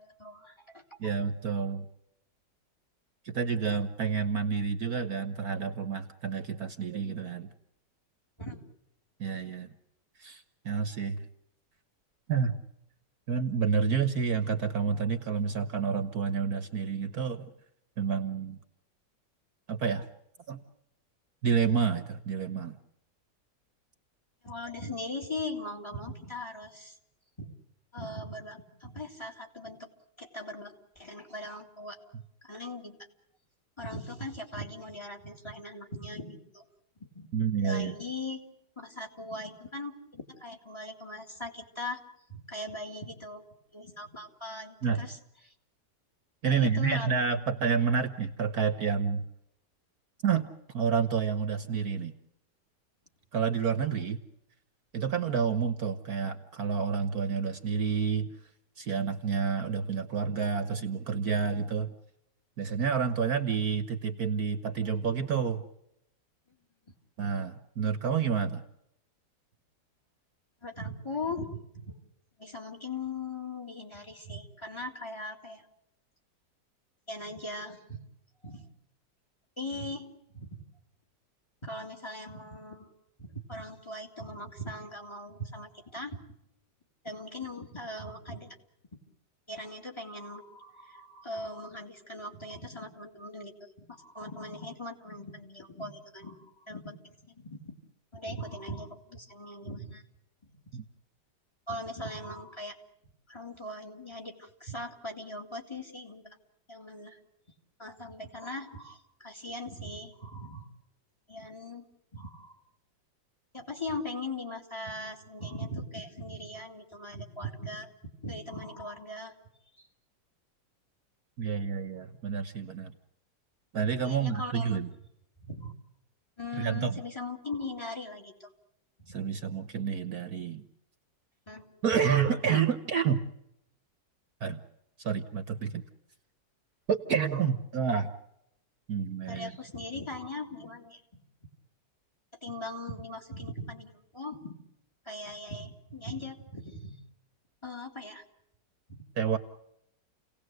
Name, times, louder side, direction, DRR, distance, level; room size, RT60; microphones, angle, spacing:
voice 1, 0.0-1.0 8.4-8.6 24.4-27.0 27.4-27.5 27.9-29.9 30.2-32.1 32.4-33.1 33.8-36.6 37.1-37.3 37.6-38.4 38.8-42.0 42.3-43.5 43.7-45.2 45.4-45.5 46.4-47.1 70.6-71.9 72.4-75.6 77.1-78.0 78.4-78.6 79.6-80.6 81.6-82.9 83.2-86.2 87.0-88.6 89.5-97.8 98.1-100.0 100.5-100.6 101.7-102.8 103.3-106.4 106.7-107.2 107.8-110.7 111.3-111.8 112.1-112.6 113.5-119.3 119.8-119.9 124.0-124.9 125.5-125.7 126.4-128.5 129.0-129.2 131.5-132.1 139.3-141.0 142.4-144.5 145.0-147.0 147.6-148.2 148.9-149.0, left 1 dB, 15° left, 3 dB, 3.4 m, -40 dB
voice 2, 1.0-1.8 3.2-7.5 9.2-9.7 10.2-11.2 12.3-12.6 13.3-17.5 18.0-18.6 19.7-20.1 20.5-20.6 21.4-22.8 37.3-37.9 44.8-45.0 46.4-49.3 50.2-50.5 50.7-52.1 53.3-54.2 54.9-58.3 58.8-61.9 62.6-65.6 67.2-68.6 100.7-100.8 121.4-122.9 123.7-124.9 126.6-127.0 129.1-130.6 131.8-133.2 134.4-134.6 135.0-135.8 136.9-138.1 138.9-139.5 149.2-149.4, right 6 dB, 55° right, 9 dB, 1.6 m, -29 dB
30.0 x 18.5 x 7.9 m, 0.82 s
omnidirectional pair, 1.9 m